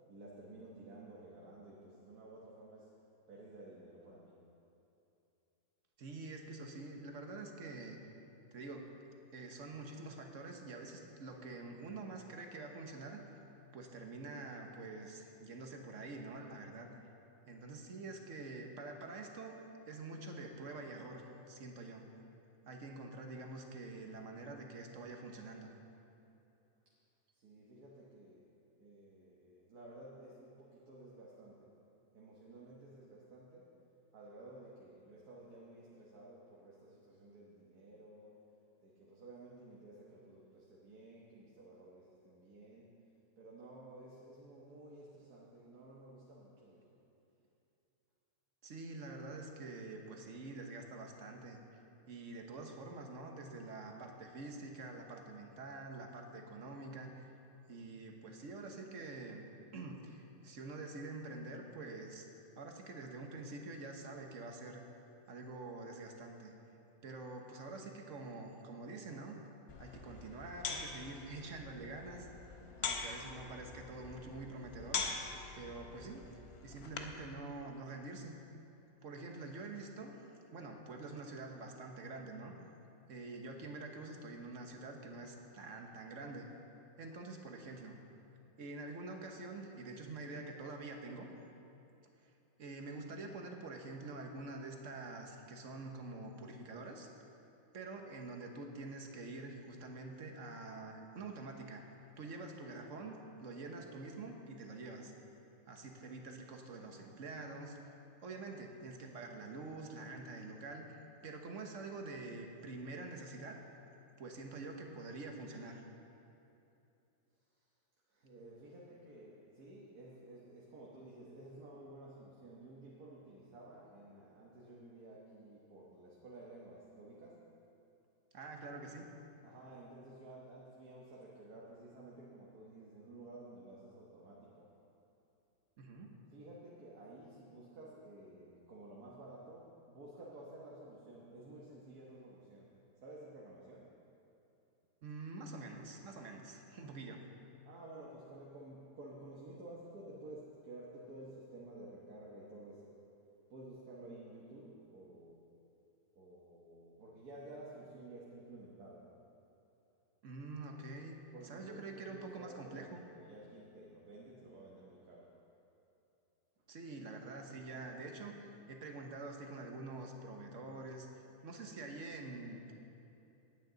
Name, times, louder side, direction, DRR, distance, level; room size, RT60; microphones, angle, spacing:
voice 1, 0.1-3.0 3.3-4.4 27.4-28.5 28.8-31.8 32.1-33.7 34.1-38.4 38.8-43.0 43.4-47.0 117.6-117.7 118.1-127.4 129.4-134.7 136.3-143.9 147.6-153.0 153.5-155.5 156.2-159.1 161.3-165.3 166.6-166.7, right 2 dB, 85° right, -4 dB, 1.8 m, -53 dB
voice 2, 6.0-8.0 8.5-9.0 9.3-13.2 13.7-16.9 17.5-19.6 19.9-22.1 22.7-25.7 48.6-51.6 52.1-57.3 57.7-59.5 59.7-62.3 62.6-64.8 65.3-66.5 67.0-69.4 69.8-72.3 72.8-75.0 75.5-76.3 76.6-78.4 79.0-80.2 80.5-82.5 83.1-86.5 87.0-88.0 88.6-91.3 92.6-97.1 97.7-101.8 102.2-105.1 105.7-107.9 108.2-110.9 111.2-113.6 114.2-115.8 128.3-129.1 135.8-136.2 145.0-147.2 160.2-161.2 161.4-163.0 166.7-168.4 168.7-171.1 171.4-172.7, right 3 dB, 60° right, 3 dB, 1.4 m, -46 dB
sound 1, 69.7-77.3, left 5 dB, 50° left, 0.9 m, -43 dB
18.0 x 9.1 x 3.9 m, 2.8 s
omnidirectional pair, 1.6 m